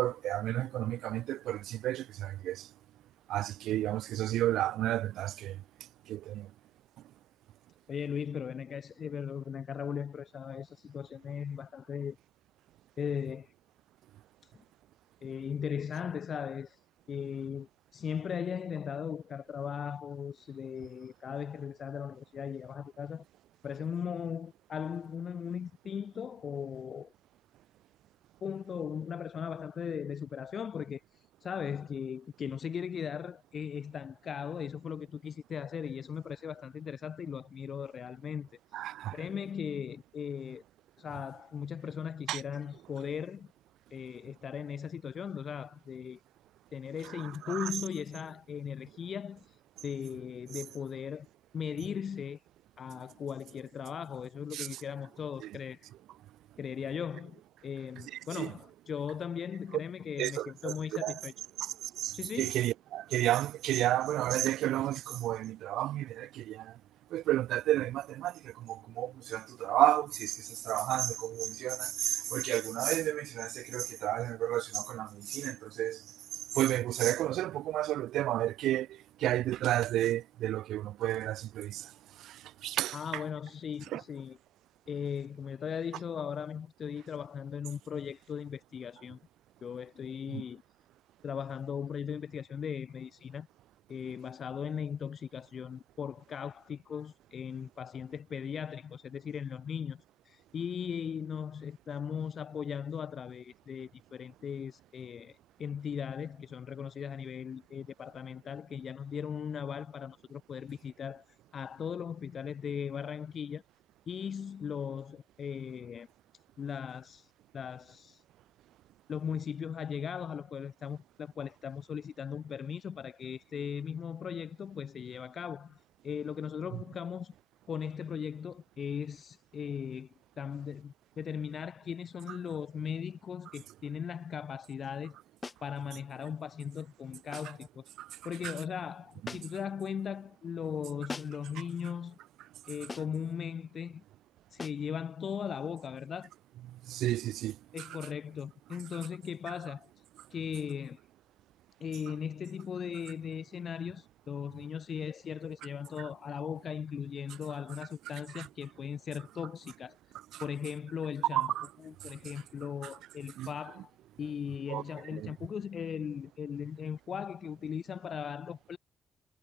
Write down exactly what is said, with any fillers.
al menos económicamente, por el simple hecho de que sea inglés. Así que digamos que eso ha sido la, una de las ventajas que, que he tenido. Oye Luis, pero ven acá, ven acá Raúl, pero esa, esa situación es bastante eh, eh, interesante, ¿sabes? Que siempre hayas intentado buscar trabajos de cada vez que regresabas de la universidad y llegabas a tu casa, ¿parece un, un, un, un instinto o punto, una persona bastante de, de superación? Porque sabes que, que no se quiere quedar eh, estancado, eso fue lo que tú quisiste hacer y eso me parece bastante interesante y lo admiro realmente. Créeme que eh, o sea, muchas personas quisieran poder eh, estar en esa situación, o sea, de tener ese impulso y esa energía de, de poder medirse a cualquier trabajo. Eso es lo que quisiéramos todos, cre creería yo. Eh, bueno, yo también, créeme que me siento muy satisfecho. Sí, sí. Quería, quería, quería, bueno, ahora ya que hablamos como de mi trabajo en general, quería pues, preguntarte de la misma temática, como cómo funciona tu trabajo, si es que estás trabajando, cómo funciona, porque alguna vez me mencionaste, creo que trabajas en algo relacionado con la medicina, entonces pues me gustaría conocer un poco más sobre el tema, a ver qué, qué hay detrás de, de lo que uno puede ver a simple vista. Ah, bueno, sí, sí. Eh, como ya te había dicho, ahora mismo estoy trabajando en un proyecto de investigación. Yo estoy trabajando un proyecto de investigación de medicina eh, basado en la intoxicación por cáusticos en pacientes pediátricos, es decir, en los niños. Y nos estamos apoyando a través de diferentes eh, entidades que son reconocidas a nivel eh, departamental, que ya nos dieron un aval para nosotros poder visitar a todos los hospitales de Barranquilla y los, eh, las, las, los municipios allegados a los cuales estamos, los cuales estamos solicitando un permiso para que este mismo proyecto pues, se lleve a cabo. Eh, lo que nosotros buscamos con este proyecto es eh, de, determinar quiénes son los médicos que tienen las capacidades para manejar a un paciente con cáusticos. Porque, o sea, si tú te das cuenta, los, los niños eh, comúnmente se llevan toda la boca, ¿verdad? Sí, sí, sí. Es correcto. Entonces, ¿qué pasa? Que eh, en este tipo de, de escenarios, los niños sí es cierto que se llevan todo a la boca, incluyendo algunas sustancias que pueden ser tóxicas. Por ejemplo, el champú, por ejemplo, el F A B, y el champú, el, el, el enjuague que utilizan para lavar los platos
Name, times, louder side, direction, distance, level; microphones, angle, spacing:
voice 1, 0.0-2.7 3.3-5.6 6.1-6.5 38.7-39.2 42.3-42.4 47.1-47.7 54.5-54.7 55.4-55.5 58.3-58.5 60.2-60.7 61.0-61.1 61.6-66.7 67.1-76.0 76.6-78.9 79.2-81.9 82.2-82.3 82.6-83.0 83.9-84.0 90.3-90.4 138.0-138.1 138.4-138.5 146.9-147.6 158.3-158.5 160.3-160.4 161.3-161.7 162.8-162.9 163.4-163.5 164.7-164.8 165.2-165.3, right 13 dB, 85° right, 0.4 m, -31 dB
voice 2, 7.9-12.2 13.0-13.5 14.4-14.5 15.2-16.8 17.1-23.2 23.6-27.1 28.4-40.6 41.0-43.5 43.9-46.2 46.7-51.3 51.5-52.4 52.8-55.9 56.6-61.3 62.1-62.6 82.9-84.4 84.9-89.2 89.6-90.6 91.2-93.5 93.9-111.2 111.5-113.6 114.1-116.1 116.6-118.2 119.1-127.3 127.7-135.2 135.6-137.8 138.2-142.2 142.7-144.0 144.5-146.3 147.7-149.9 150.3-151.0 151.8-160.0 160.4-161.5 161.8-163.9 164.2-168.8, left 7 dB, 55° left, 0.6 m, -38 dB
sound 1, 135.4-135.7 137.3-137.6 139.3-139.7 141.1-141.5 142.9-143.3 144.6-144.9, left 4 dB, 30° left, 1.4 m, -43 dB
cardioid pair, 90°, 0 cm